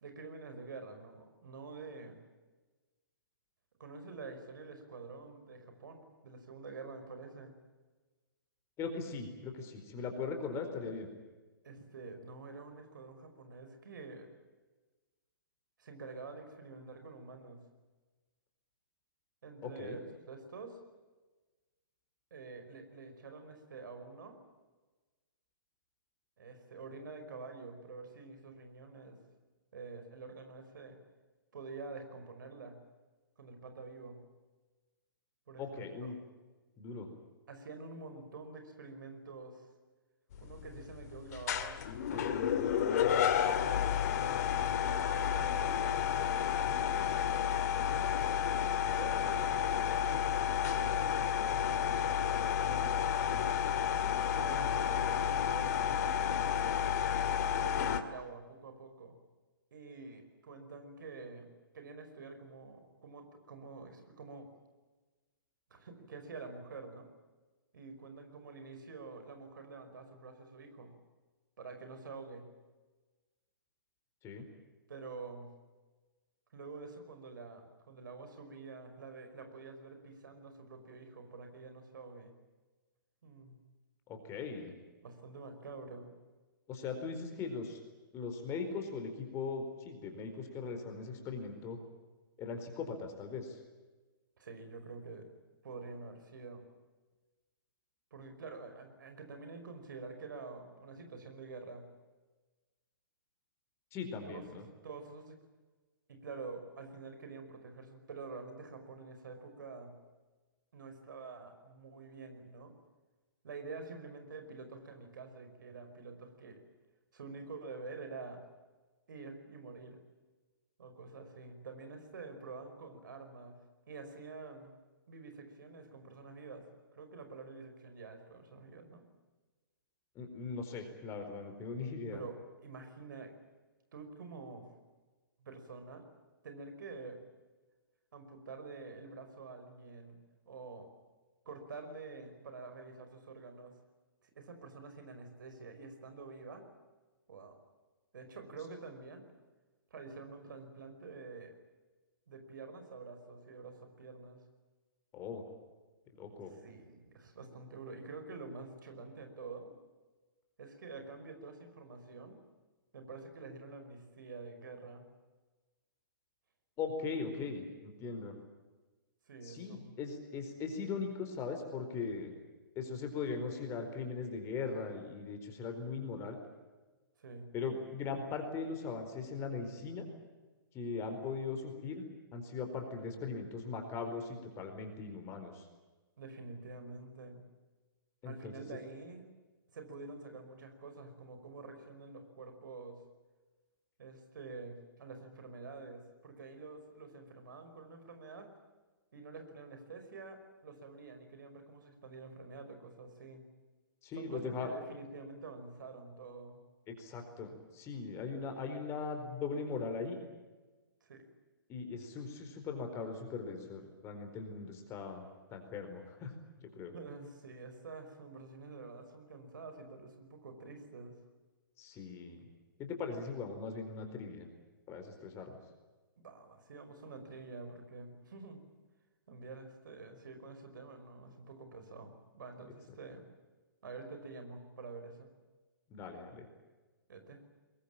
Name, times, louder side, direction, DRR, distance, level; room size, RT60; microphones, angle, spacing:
voice 1, 0.0-2.2 3.8-7.5 11.6-14.3 15.8-17.6 19.4-20.8 22.3-24.4 26.4-29.2 29.7-31.0 31.5-32.8 33.4-34.2 35.5-36.1 37.5-39.7 40.4-43.5 45.1-47.1 49.0-52.2 52.6-53.0 54.3-56.5 57.5-59.2 59.7-61.5 61.7-64.5 65.7-67.1 67.7-70.9 71.6-72.4 74.9-75.5 76.5-82.3 83.2-83.6 85.0-86.2 94.4-95.3 95.6-96.6 98.1-101.8 104.2-104.4 104.8-105.4 106.1-109.9 110.7-112.8 113.4-116.6 117.1-118.4 119.1-120.0 120.8-123.6 123.9-124.7 125.1-126.7 126.9-129.1 132.1-133.3 133.9-134.7 135.4-136.1 136.4-137.2 138.1-140.2 140.5-140.9 141.5-143.7 144.2-146.6 147.3-147.6 148.1-149.2 149.9-151.5 152.3-154.4 156.5-159.8 160.6-162.4 162.9-165.1 169.3-169.9 177.2-177.5 186.2-187.4 188.2-189.3 189.7-193.0 194.0-198.5 199.1-203.4 204.1-206.6 211.0-211.2 216.9-221.2 226.2-228.6 229.3-233.3 233.8-235.3 237.1-237.4, right 4 dB, 60° right, 7 dB, 5.3 m, -48 dB
voice 2, 8.8-11.1 19.6-20.0 35.6-36.1 36.8-37.1 74.2-74.4 84.1-84.7 86.7-87.8 88.1-91.8 92.4-93.6 103.9-104.6 130.1-132.2 155.1-155.5 156.2-156.5 166.8-168.3 169.4-172.3 172.7-176.4 177.5-180.1 180.7-182.0 182.3-185.6 188.2-188.5 204.0-204.7 206.9-210.2 211.7-215.2 215.5-216.3 216.6-216.9 221.8-222.4 222.8-224.5 224.9-225.6 235.9-236.5, left 5 dB, 25° left, 6 dB, 4.5 m, -39 dB
sound 1, 40.3-58.0, left 9 dB, 45° left, 2.0 m, -31 dB
23.5 x 22.0 x 9.0 m, 1.2 s
figure-of-eight pair, 120°, 12 cm